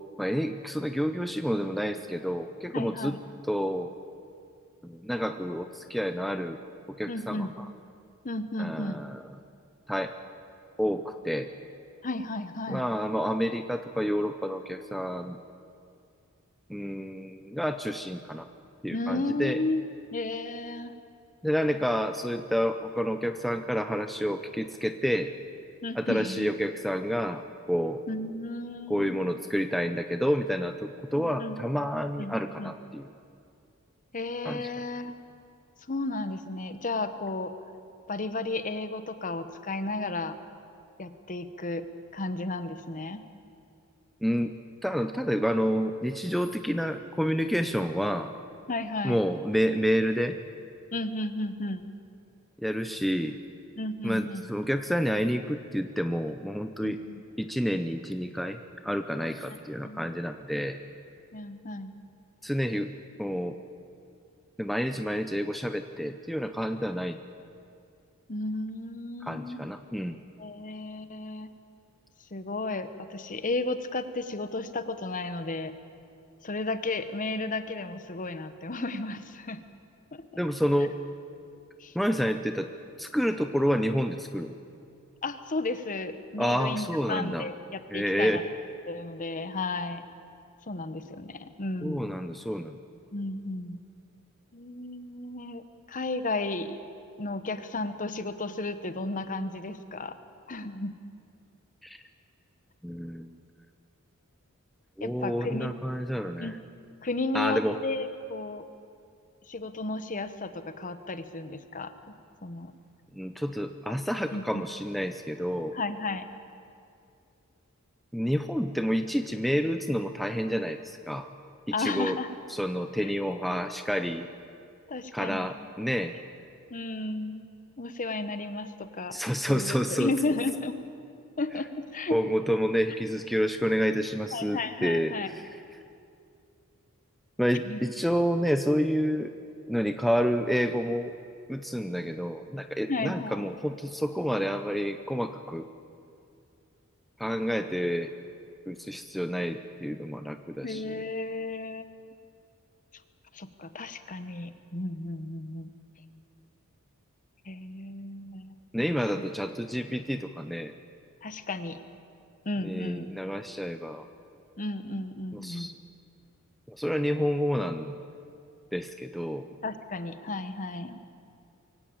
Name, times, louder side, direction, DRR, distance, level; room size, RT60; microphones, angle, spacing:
voice 1, 0.2-3.2 3.5-3.9 4.8-6.6 7.0-7.6 8.6-9.2 9.9-10.1 10.8-11.5 12.7-15.4 16.7-18.5 18.8-19.6 21.4-25.3 26.0-28.0 28.9-33.1 34.4-34.7 44.2-44.5 44.8-48.3 49.0-50.4 52.6-53.4 54.0-57.0 57.4-60.8 62.4-62.9 63.2-63.6 64.6-67.2 69.2-70.2 80.4-80.9 81.9-82.7 83.0-84.6 86.4-87.5 87.9-88.5 91.8-92.8 101.8-102.0 102.8-103.4 105.0-106.6 107.3-107.8 113.1-115.7 118.1-121.3 121.8-122.2 122.5-124.3 125.1-126.2 129.1-130.1 132.1-135.4 137.4-139.3 139.7-141.1 141.5-145.7 147.2-148.1 148.7-150.9 158.7-160.7 162.6-164.1 165.3-165.7 166.7-167.9 168.7-169.5, equal, ahead, 7 dB, 0.6 m, -29 dB
voice 2, 2.7-3.2 7.1-7.5 8.2-9.0 12.0-12.9 18.9-19.8 20.1-20.9 25.8-26.5 28.1-29.2 31.1-31.6 32.2-32.7 34.1-35.1 35.9-37.5 38.1-40.4 41.0-41.8 42.1-43.2 48.7-49.2 50.9-51.9 53.8-54.5 56.8-57.2 59.3-59.4 59.8-60.1 61.3-62.0 68.3-69.6 70.4-71.5 72.3-75.7 76.4-79.6 80.1-80.2 81.8-81.9 85.2-88.4 88.9-90.0 90.7-92.2 93.1-93.8 94.5-96.8 97.2-100.2 100.5-100.9 105.0-105.7 106.4-106.5 107.0-108.6 109.5-112.1 112.4-112.7 113.9-114.0 114.3-114.6 115.7-116.3 121.7-122.3 123.0-123.1 124.9-125.5 126.7-127.5 127.8-129.2 129.5-130.7 131.4-132.2 134.3-135.3 137.6-137.8 142.9-143.5 150.6-151.9 153.3-155.7 157.4-158.6 159.1-159.3 161.2-161.8 162.4-163.2 164.6-165.7 169.6-171.0, left 2 dB, 35° left, 11 dB, 1.1 m, -33 dB
23.5 x 16.5 x 8.6 m, 2.5 s
head